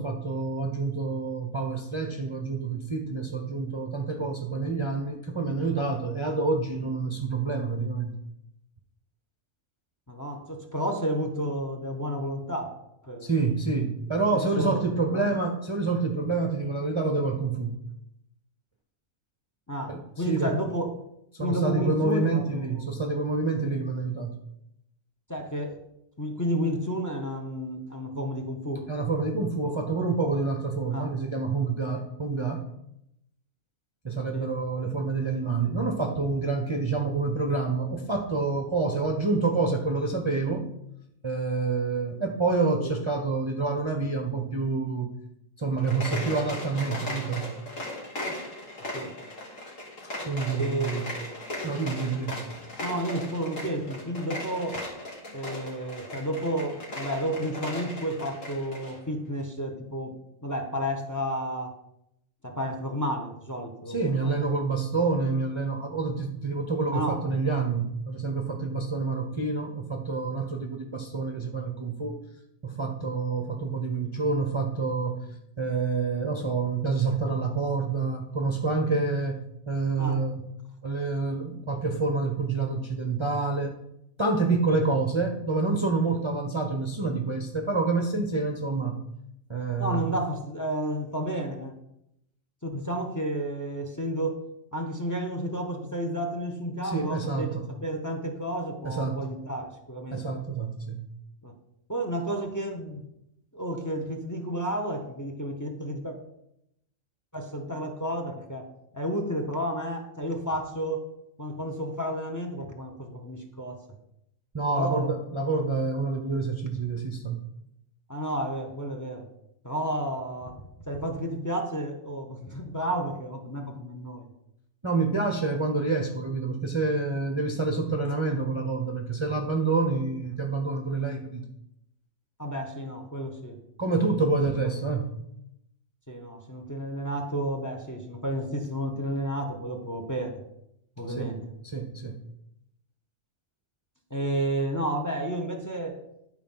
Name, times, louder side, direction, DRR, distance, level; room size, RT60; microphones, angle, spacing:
voice 1, 0.0-8.2 13.2-17.8 19.9-20.6 21.3-24.4 28.9-32.7 34.0-40.7 41.2-45.1 45.6-47.5 50.2-51.1 51.6-52.5 63.9-72.2 72.6-75.3 75.6-80.5 80.8-83.7 84.2-89.0 89.5-90.2 96.8-97.6 98.8-99.3 100.1-101.0 114.5-117.5 124.8-131.5 133.8-135.2 141.0-141.4 141.6-142.2, right 3 dB, 25° right, 3 dB, 0.7 m, -28 dB
voice 2, 10.1-12.7 13.0-13.3 14.3-14.8 15.1-15.2 19.7-20.9 21.4-22.7 25.3-25.8 26.2-28.9 29.6-29.9 30.9-31.1 34.3-34.5 42.8-42.9 48.9-49.1 50.6-51.1 52.8-54.8 55.3-60.2 60.4-61.7 62.4-64.3 66.9-67.2 80.0-80.2 89.8-91.7 92.6-94.4 94.7-97.5 97.8-100.3 101.4-101.5 101.9-103.0 103.5-106.2 107.3-108.7 108.9-111.0 111.4-113.8 114.7-115.1 118.1-119.2 119.6-120.6 120.9-124.3 132.4-133.6 136.1-140.3 141.0-141.5 144.1-146.0, equal, 15° left, 4 dB, 1.0 m, -31 dB
sound 1, 45.7-59.0, left 1 dB, 80° left, 2.7 m, -37 dB
11.0 x 4.6 x 5.6 m, 0.80 s
omnidirectional pair, 1.3 m